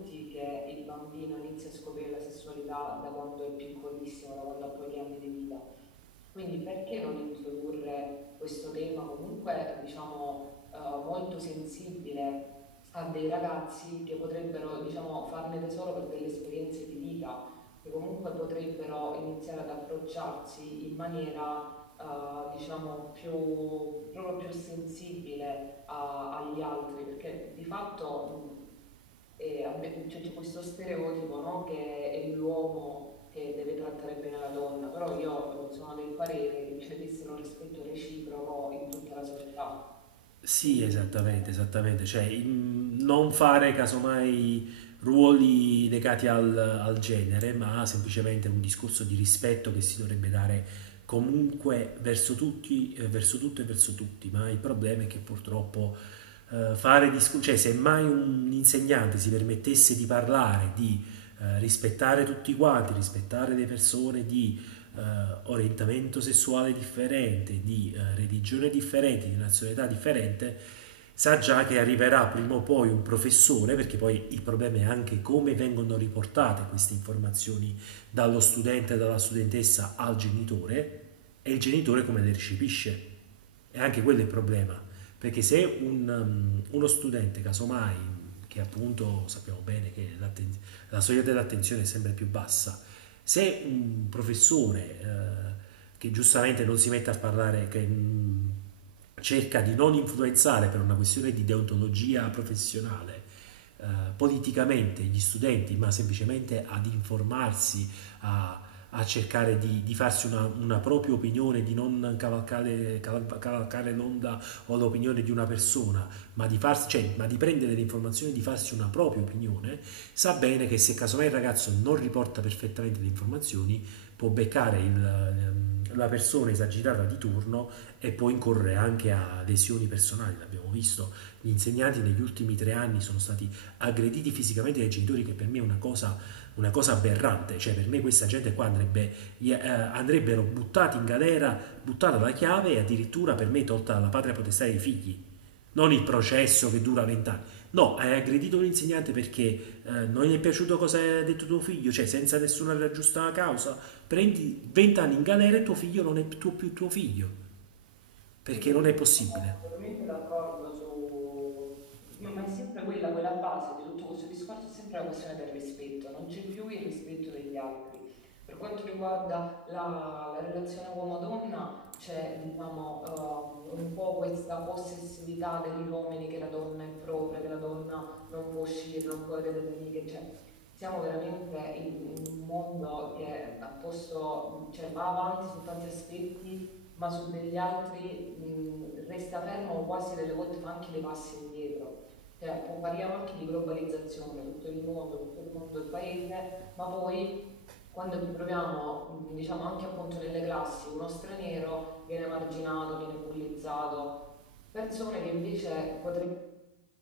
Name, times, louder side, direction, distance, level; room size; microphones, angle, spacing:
voice 1, 0.0-5.7 6.3-10.5 10.7-12.4 12.9-17.5 17.8-21.7 22.0-28.6 29.4-33.1 33.3-39.8 40.6-41.5 85.6-85.7 158.5-159.0 159.3-161.7 162.0-180.3 180.8-186.7 187.0-192.0 192.4-197.4 197.9-204.2 204.7-206.3, left 1 dB, 10° left, 6.4 m, -37 dB
voice 2, 40.4-80.9 81.5-83.0 83.7-84.8 85.2-95.5 96.0-98.6 99.2-108.6 108.9-145.2 145.8-157.3 158.5-159.5, right 13 dB, 65° right, 0.6 m, -27 dB
15.0 x 13.5 x 6.3 m
hypercardioid pair, 105°, 5 cm